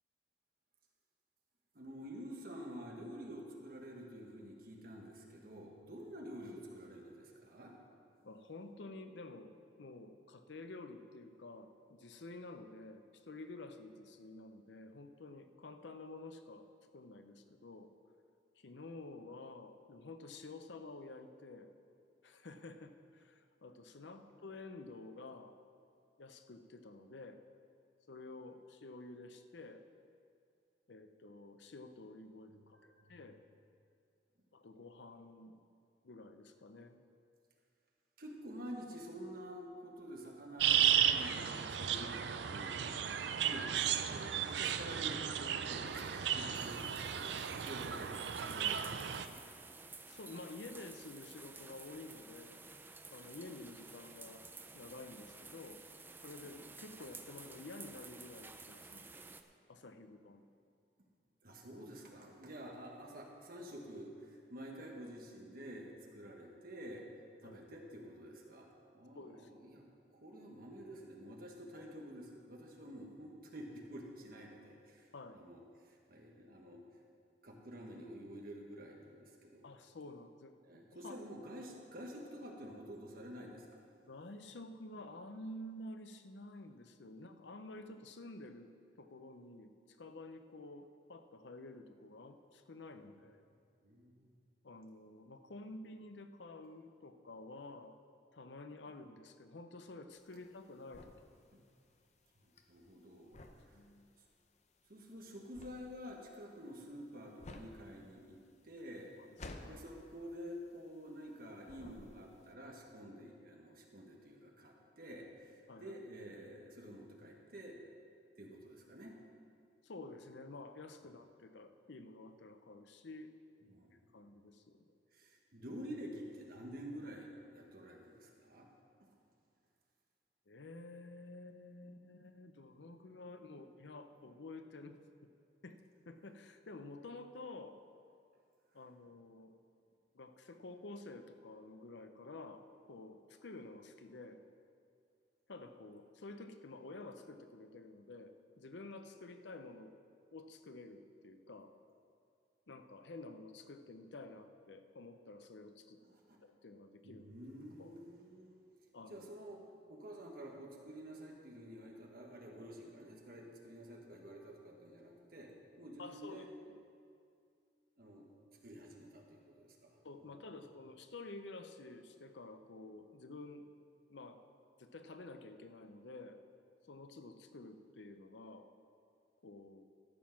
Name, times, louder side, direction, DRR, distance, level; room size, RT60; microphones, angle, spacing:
voice 1, 1.7-7.8 32.5-33.2 38.2-42.9 43.4-49.4 61.4-67.1 67.4-69.8 70.1-75.6 75.9-76.8 77.4-79.7 80.6-83.8 93.8-94.3 101.5-101.6 102.4-103.4 104.9-108.4 108.6-109.2 109.7-115.5 115.8-117.8 118.4-119.1 123.7-124.2 125.1-128.7 156.1-156.4 157.0-158.6 159.1-159.6 159.9-165.5 165.8-166.5 168.0-168.2 168.6-170.0 170.2-170.4, equal, 55° right, 0 dB, 1.6 m, -49 dB
voice 2, 8.2-9.5 9.8-17.9 18.6-21.7 22.2-25.5 26.2-27.4 28.1-29.8 30.9-33.4 34.5-35.6 36.0-37.0 50.1-52.6 53.1-54.5 54.7-55.8 56.2-59.1 59.7-60.4 67.4-67.6 69.1-69.5 75.1-75.4 79.6-81.1 84.0-88.7 89.0-93.5 94.6-98.0 98.3-101.5 103.7-104.1 109.3-109.8 115.7-116.0 119.8-123.3 124.1-124.9 130.5-135.3 135.6-135.8 136.1-137.8 138.7-139.5 140.1-144.4 145.5-149.9 150.3-151.7 152.7-156.0 156.4-157.2 157.8-158.0 158.9-159.3 166.0-166.5 170.0-173.6 174.1-174.4 174.8-176.4 176.9-178.7 179.4-179.8, left 2 dB, 80° left, 8 dB, 0.7 m, -51 dB
sound 1, 40.6-49.3, right 9 dB, 75° right, 0.5 m, -34 dB
sound 2, 46.5-59.4, right 3 dB, 10° right, 0.4 m, -53 dB
sound 3, 100.2-111.4 111.6-112.5, left 2 dB, 40° left, 0.7 m, -54 dB
13.0 x 7.4 x 6.0 m, 2.3 s
head